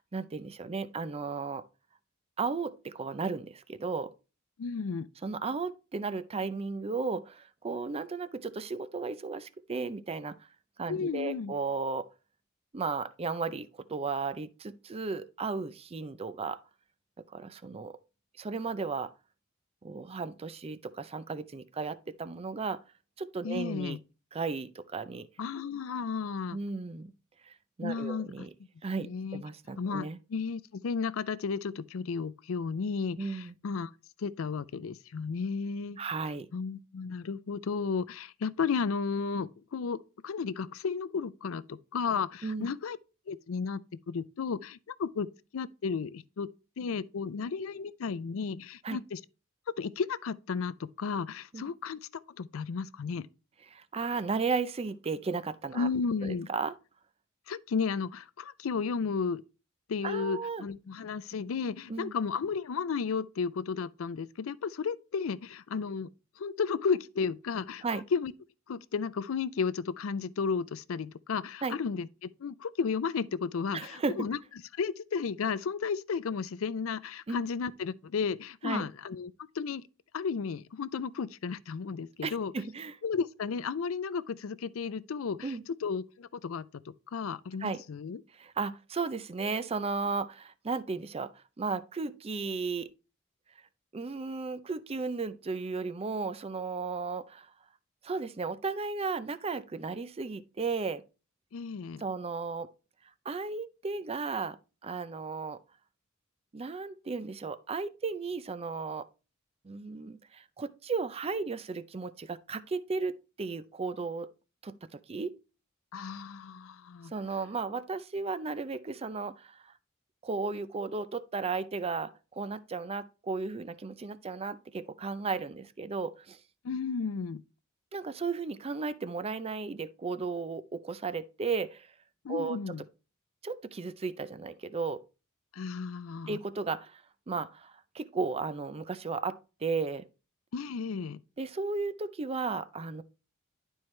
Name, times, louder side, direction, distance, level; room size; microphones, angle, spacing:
voice 1, 0.0-1.6 2.4-4.1 5.2-10.4 10.8-12.1 12.7-16.6 17.3-18.0 18.4-19.1 19.8-22.8 23.2-24.0 24.3-25.3 26.5-27.1 27.4-27.5 27.8-28.5 28.8-30.2 33.2-33.5 36.0-36.5 42.4-42.7 48.8-49.0 51.5-51.6 53.7-55.9 56.2-56.7 60.0-60.7 61.9-62.1 67.8-68.1 71.6-71.8 73.7-74.3 77.3-77.4 78.6-78.9 82.2-83.0 85.4-85.6 87.6-87.8 88.3-92.9 93.9-97.5 98.0-101.0 102.0-102.7 103.3-104.6 104.8-105.6 106.5-109.1 109.6-114.3 114.6-115.4 117.1-119.7 120.2-126.4 127.9-131.9 132.3-132.7 133.4-135.0 136.3-140.1 141.4-143.0, right 4 dB, 30° right, 0.5 m, -35 dB
voice 2, 4.6-5.1 10.9-11.5 23.4-24.0 25.4-26.6 27.8-28.3 29.0-29.4 29.8-33.9 34.2-36.0 36.5-43.0 43.3-43.8 44.1-45.3 45.5-46.5 46.8-49.2 49.8-53.3 55.7-56.5 57.5-59.4 59.9-66.1 66.4-67.8 68.1-68.3 68.7-74.4 74.7-79.8 80.1-82.5 83.0-85.5 85.8-88.2 101.5-102.0 115.9-117.1 126.6-127.4 132.2-132.8 135.5-136.4 140.5-141.2, left 5 dB, 75° left, 0.4 m, -33 dB
11.5 x 4.5 x 3.2 m
head